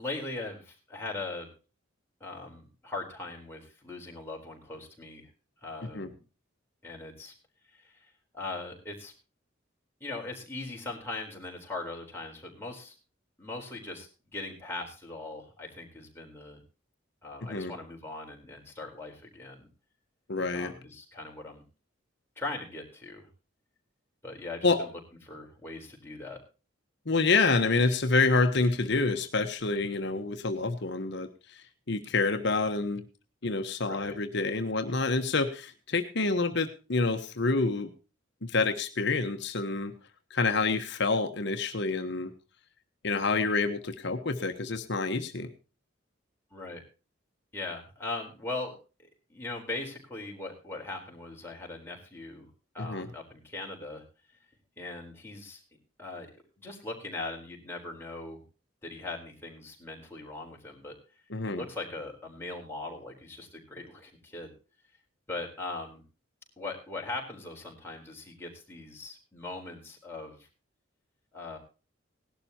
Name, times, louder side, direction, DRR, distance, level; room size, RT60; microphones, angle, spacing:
voice 1, 0.0-1.5 2.2-5.3 5.6-6.2 6.8-7.3 7.7-9.1 10.0-13.0 13.4-14.1 14.3-16.6 17.2-19.7 20.5-21.6 22.4-23.3 24.2-26.4 33.9-34.2 46.5-46.8 47.5-52.5 52.7-54.0 54.8-55.6 56.0-56.3 56.6-58.4 58.8-61.0 61.5-64.5 65.3-66.0 66.6-70.5 71.3-71.6, left 2 dB, 10° left, -1 dB, 4.0 m, -40 dB
voice 2, 20.3-20.7 24.6-24.8 27.1-31.3 31.9-33.0 33.4-37.9 38.5-39.9 40.3-42.3 43.0-45.5 52.8-53.1 61.3-61.6, left 3 dB, 60° left, 7 dB, 1.1 m, -27 dB
18.5 x 12.0 x 2.9 m, 0.33 s
head